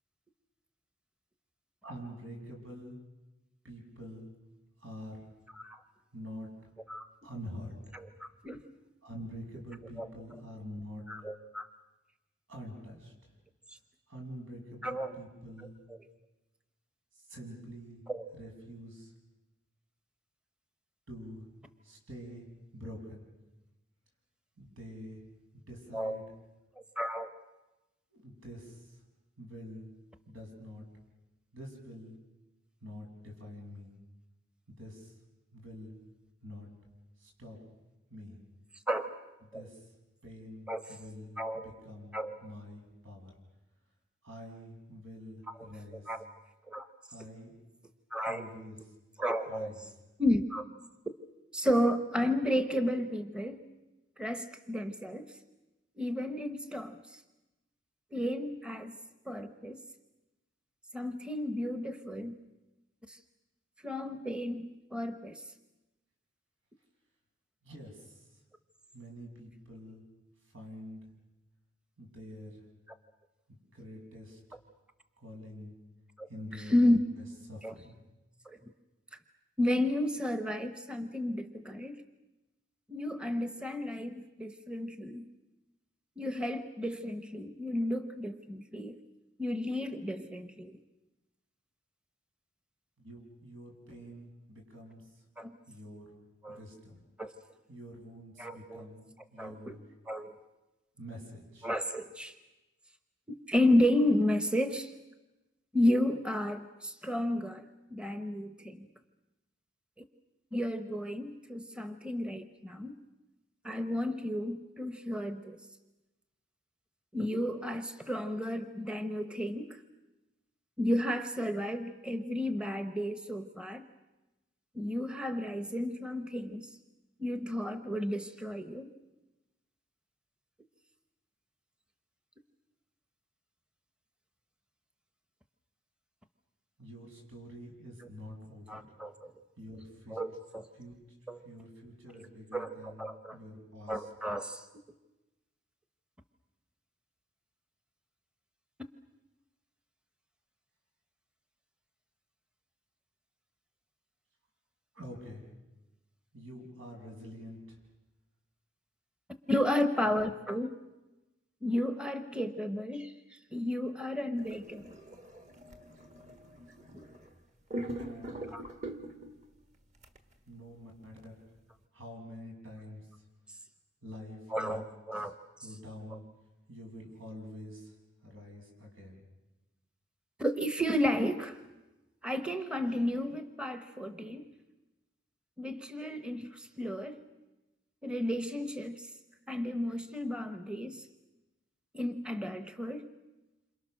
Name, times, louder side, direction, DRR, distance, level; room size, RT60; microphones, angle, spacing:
voice 1, 1.8-3.0 3.6-4.3 4.8-5.2 6.1-6.7 7.2-7.8 9.0-11.0 12.5-13.3 14.1-15.8 17.1-18.0 18.3-19.1 21.1-21.5 21.8-22.5 22.7-23.3 24.6-25.2 25.5-26.2 28.1-29.0 29.4-29.9 30.3-30.8 31.5-32.2 32.8-33.9 34.7-35.2 35.5-35.9 36.4-36.7 37.2-37.6 38.1-38.4 39.5-39.9 40.2-43.3 44.2-46.1 47.1-47.5 48.2-48.9 49.5-49.8 67.6-68.4 68.9-70.0 70.4-71.1 72.0-72.6 73.5-74.4 75.2-75.7 76.3-78.0 93.0-95.2 95.7-96.1 96.5-97.0 97.7-100.0 101.0-101.7 136.8-138.9 139.6-140.2 140.7-140.9 141.4-144.1 154.9-155.4 156.3-157.8 160.0-160.2 167.9-168.5 170.5-171.4 171.9-173.3 174.0-174.8 175.2-175.3 175.6-176.3 176.7-178.0 178.2-179.2, equal, 85° right, 1 dB, 6.7 m, -47 dB
voice 2, 7.9-8.6 10.0-10.1 11.1-11.7 13.7-13.8 14.8-15.1 18.1-18.2 25.9-26.2 27.0-27.3 38.9-39.1 39.5-39.6 40.7-40.8 41.4-41.7 42.1-42.4 45.6-45.7 46.1-46.2 46.7-46.8 48.1-48.4 49.2-49.7 50.2-50.6 51.5-53.6 54.2-55.3 56.0-57.2 58.1-59.0 59.3-59.8 60.9-62.4 63.1-63.2 63.8-65.4 76.2-76.3 76.6-77.0 77.6-77.7 78.4-78.6 79.6-82.0 82.9-85.3 86.2-89.0 89.4-90.8 95.4-95.6 96.4-96.6 97.2-97.3 98.4-98.8 99.4-99.8 100.1-100.4 101.6-102.3 103.3-104.9 105.7-108.9 110.5-113.0 113.6-115.6 117.1-119.8 120.8-123.8 124.7-126.8 127.2-128.9 138.7-139.3 140.1-140.7 141.3-141.4 142.5-143.4 143.9-144.7 159.5-160.7 161.6-165.0 166.9-167.1 168.5-168.6 174.5-175.3 176.1-176.2 180.4-181.6 182.2-184.4 185.6-187.2 188.0-189.1 189.5-191.1 191.9-193.1, left 1 dB, 5° right, 9 dB, 0.9 m, -32 dB
sound 1, 164.4-167.3 167.7-169.4 170.0-170.2, right 1 dB, 35° right, 1.6 m, -42 dB
28.5 x 27.0 x 6.5 m, 1.0 s
head